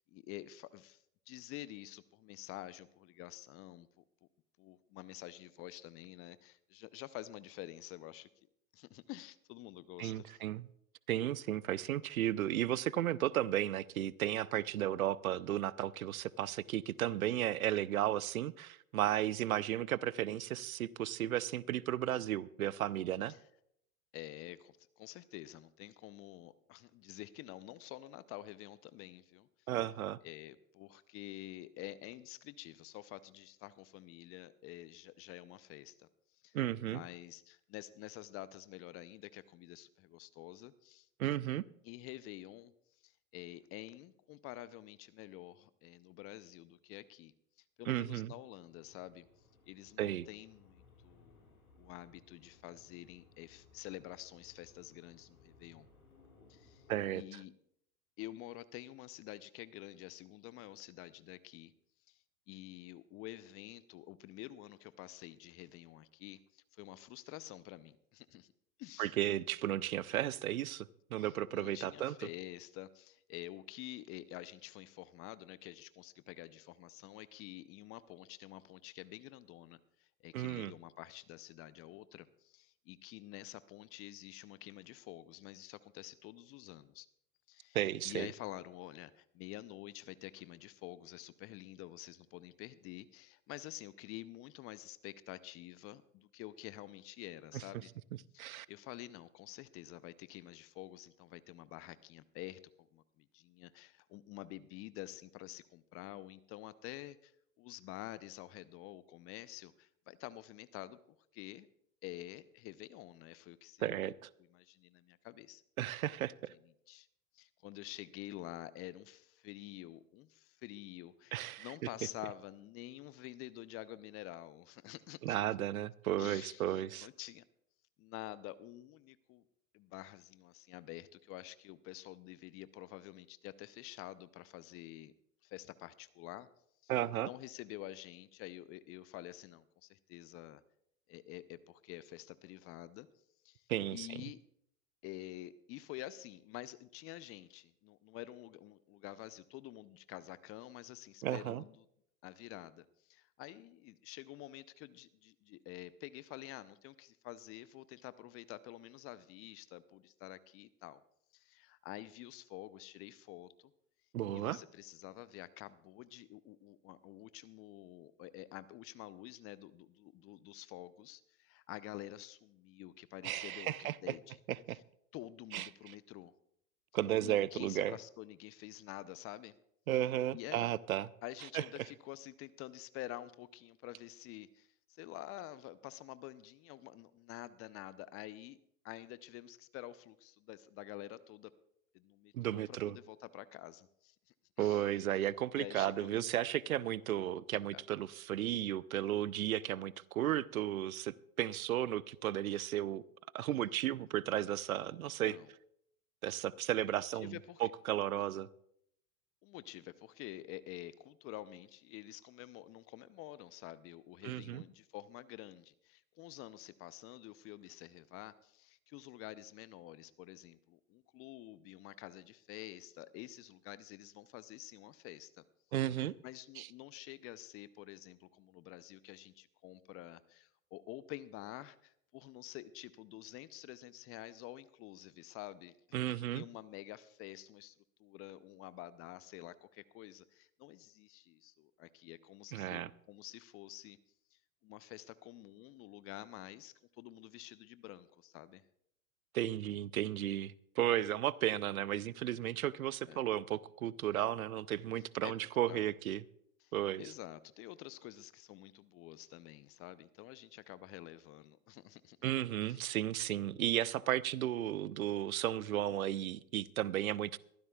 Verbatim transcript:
E, dizer isso por mensagem ou por ligação, por, por, por uma mensagem de voz também, né? Já, já faz uma diferença, eu acho que todo mundo Sim, gosta. sim. Sim, sim, faz sentido. E você comentou também, né, que tem a parte da Europa do Natal que você passa aqui, que também é, é legal assim, mas imagino que a preferência, se possível, é sempre ir para o Brasil, ver a família, né? É, com, com certeza, não tem como dizer que não, não só no Natal, Réveillon também, viu? Aham. É, porque é, é indescritível, só o fato de estar com família é, já, já é uma festa. Uhum. Mas ness- nessas datas, melhor ainda, que a comida é super gostosa. Uhum. E Réveillon é, é incomparavelmente melhor é, no Brasil do que aqui. Pelo menos na Uhum. Holanda, sabe? Eles não Sei. têm muito o hábito de fazerem é, f- celebrações, festas grandes no Réveillon. Certo. E eu moro até em uma cidade que é grande, é a segunda maior cidade daqui. E o evento, o primeiro ano que eu passei de Réveillon aqui, foi uma frustração para mim. Porque, tipo, não tinha festa, é isso? Não deu pra Não aproveitar tinha tanto? festa. É, o que eh, a gente foi informado, né, que a gente conseguiu pegar de informação é que em uma ponte, tem uma ponte que é bem grandona, é, que liga Hum, uma parte da cidade à outra, e que nessa ponte existe uma queima de fogos, mas isso acontece todos os anos. sei, E aí sei. falaram: olha, meia-noite vai ter a queima de fogos, é super linda, vocês não podem perder. Mas assim, eu criei muito mais expectativa do que o que realmente era, sabe? Eu falei: "Não, com certeza vai ter queimas de fogos, então vai ter uma barraquinha perto com alguma comidinha, um uma bebida, assim, para se comprar, ou então até os bares ao redor, o comércio, vai estar movimentado, porque é réveillon, né", foi o que se eu Certo. eu imaginei na minha cabeça. Gente, quando eu cheguei lá, era um frio, um frio, não passava nenhum vendedor de água mineral. Nada, né? Pois, Não pois. tinha nada, um único barzinho, assim, aberto, que eu acho que o pessoal deveria provavelmente ter até fechado para fazer festa particular, não Aham. recebeu a gente, aí eu eu falei assim: "Não, com certeza é é é porque é festa privada", Sim, sim. e, eh, e foi assim, mas tinha gente, não não era um lugar um lugar vazio, todo mundo de casacão, mas assim, Aham. esperando a virada. Aí chegou um momento que eu de de de eh, peguei e falei: "Ah, não tenho o que fazer, vou tentar aproveitar pelo menos a vista, por estar aqui e tal". Aí vi os fogos, tirei foto, e você Boa. precisava ver, acabou de o o o a o último, eh eh, a última luz, né, do do do do dos fogos, a galera sumiu, que parecia The Walking Dead. Todo mundo para o metrô. Ficou deserto o Ninguém se lugar. abraçou, ninguém fez nada, sabe. Aham. E Ah, aí, tá. a gente ainda ficou, assim, tentando esperar um pouquinho para ver se, sei lá, vai passar uma bandinha, alguma não, nada, nada. Aí, ainda tivemos que esperar o fluxo das da galera toda no Do metrô para metrô. poder voltar para casa. Pois, aí é E aí complicado, chegou viu. Você acha que é muito que é muito complicado. pelo frio, pelo dia que é muito curto? Você pensou no que poderia ser o o motivo por trás dessa, não sei, Não, dessa o celebração motivo é um porque pouco calorosa? o motivo é porque, é eh, culturalmente, eles comemo não comemoram, sabe, o o Réveillon Uhum. de forma grande. Com os anos se passando, eu fui observar que os lugares menores, por exemplo, um clube, uma casa de festa, esses lugares eles vão fazer sim uma festa. Uhum. Mas não não chega a ser, por exemplo, como no Brasil, que a gente compra o open bar por não sei, tipo duzentos, trezentos reais all inclusive, sabe. E Uhum. uma mega festa, uma estrutura, um abadá, sei lá, qualquer coisa. Não existe isso aqui, é como se fo É. como se fosse uma festa comum no lugar, mas com todo mundo vestido de branco, sabe. Entendi, entendi. Pois, é uma pena, né, mas infelizmente é o que você É, falou, é um pouco cultural, né, não tem muito pra é onde correr cultural. aqui. Pois. Exato, tem outras coisas que são muito boas também, sabe, então a gente acaba relevando. Uhum, sim, sim. E essa parte do do São João aí, e também é muito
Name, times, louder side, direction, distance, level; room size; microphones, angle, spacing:
voice 1, 0.1-4.3 4.6-8.3 8.7-10.4 23.3-23.4 24.1-29.5 30.2-36.1 36.4-36.6 36.8-41.1 41.8-42.7 43.0-47.3 47.8-49.3 49.7-55.9 56.5-56.8 57.1-57.5 58.2-61.7 62.1-62.2 62.5-68.5 68.8-69.1 71.2-87.1 87.5-87.8 88.0-97.9 98.3-107.3 107.6-111.0 111.3-111.7 112.0-114.1 114.5-115.6 116.9-117.1 117.3-125.4 126.2-127.4 128.0-129.4 129.7-135.1 135.4-136.5 136.8-136.9 137.2-140.6 141.1-143.1 143.4-143.6 143.9-144.4 145.0-151.8 152.2-161.0 161.3-163.7 164.3-174.4 175.1-176.3 177.2-179.5 180.3-180.7 181.2-188.6 188.8-191.5 191.9-195.1 195.5-196.5 197.7-197.8 205.2-205.5 206.8-207.7 209.4-225.4 226.2-235.8 236.1-244.0 244.3-248.6 253.0-253.2 255.2-255.3 255.6-255.9 256.6-256.7 257.0-262.2 262.6-262.8, left 16 dB, 35° left, 0.6 m, -49 dB
voice 2, 10.0-10.6 11.1-23.3 29.7-30.2 36.5-37.0 41.2-41.6 47.9-48.3 50.0-50.3 56.9-57.4 69.0-72.1 80.3-80.7 87.7-88.3 97.5-97.6 98.4-98.7 113.8-114.1 115.8-116.5 121.3-121.7 125.2-127.1 136.9-137.3 143.7-144.2 151.2-151.6 164.1-164.6 173.2-173.9 174.5-174.8 175.5-175.7 176.9-177.9 179.9-181.1 181.5-181.6 192.3-193.0 194.6-203.0 203.3-205.4 206.2-208.5 214.2-214.6 225.7-226.1 226.6-226.7 235.9-236.4 242.5-242.9 249.3-256.2 256.7-257.0 262.2-267.4, right 12 dB, 75° right, 0.6 m, -34 dB
sound 1, 48.6-57.2, left 3 dB, 90° left, 2.7 m, -64 dB
22.0 x 15.0 x 2.3 m
hypercardioid pair, 95°, 42 cm